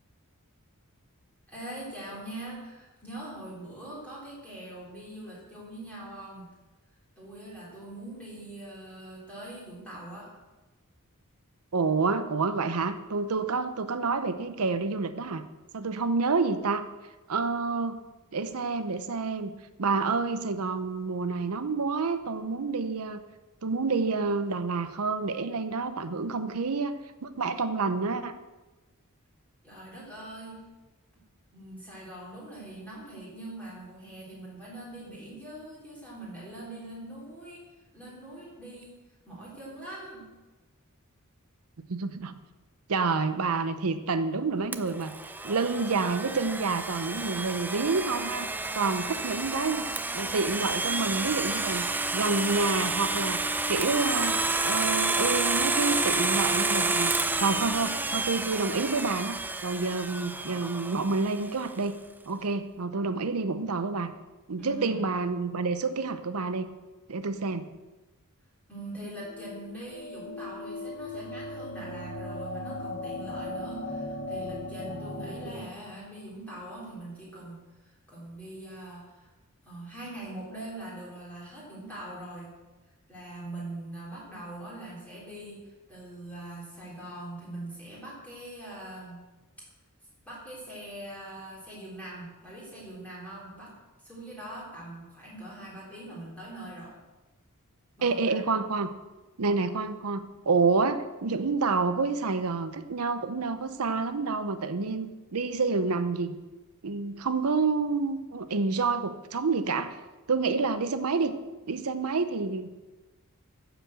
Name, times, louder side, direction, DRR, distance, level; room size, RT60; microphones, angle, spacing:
voice 1, 1.5-6.5 7.2-10.3 29.6-30.6 31.1-31.2 31.5-37.6 37.9-39.0 39.3-40.3 64.6-65.0 68.7-79.3 79.6-82.5 83.1-89.2 90.2-93.7 94.0-97.0 98.0-98.4, right 1 dB, 5° left, -7 dB, 3.8 m, -42 dB
voice 2, 11.7-15.4 15.7-16.9 17.3-18.0 18.3-19.5 19.8-23.2 23.6-28.3 41.9-42.3 42.9-45.1 45.4-51.8 52.1-53.4 53.7-59.4 59.6-62.0 62.3-64.1 64.5-66.7 67.1-67.7 98.0-98.9 99.4-106.4 106.8-110.0 110.3-111.4 111.7-112.7, right 4 dB, 80° right, 10 dB, 0.7 m, -28 dB
Domestic sounds home sounds, 44.7-61.5, right 3 dB, 10° right, 0.4 m, -30 dB
sound 1, 69.3-75.5, left 2 dB, 50° left, 2.8 m, -37 dB
15.0 x 5.0 x 7.7 m, 1.2 s
head